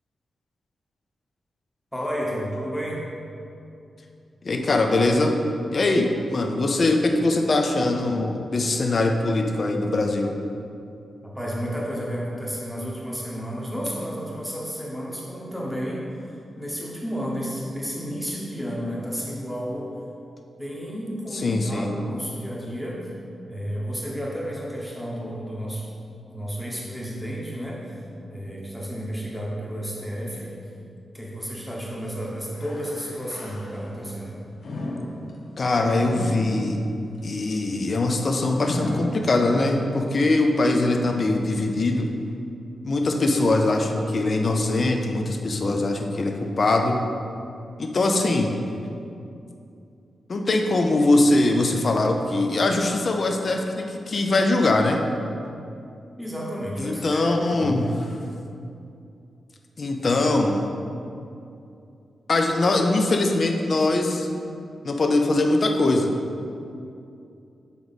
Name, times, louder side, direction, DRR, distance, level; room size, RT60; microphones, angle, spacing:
voice 1, 1.9-3.1 11.2-19.9 20.6-23.1 23.5-25.9 26.3-28.0 28.3-30.6 31.1-34.4 56.2-57.9, equal, 5° left, -4 dB, 1.0 m, -32 dB
voice 2, 4.4-5.4 5.7-10.3 21.4-21.9 35.6-36.8 37.2-42.1 42.8-47.0 47.8-48.5 50.3-55.0 56.8-58.2 59.8-60.7 62.3-64.3 64.8-66.1, left 2 dB, 40° left, 3 dB, 0.5 m, -22 dB
Piano Keys, 32.5-34.1 34.6-39.9 40.3-40.4 41.3-41.4, left 1 dB, 65° left, 0.9 m, -34 dB
6.9 x 4.6 x 4.1 m, 2.6 s
wide cardioid pair, 165°, 0 cm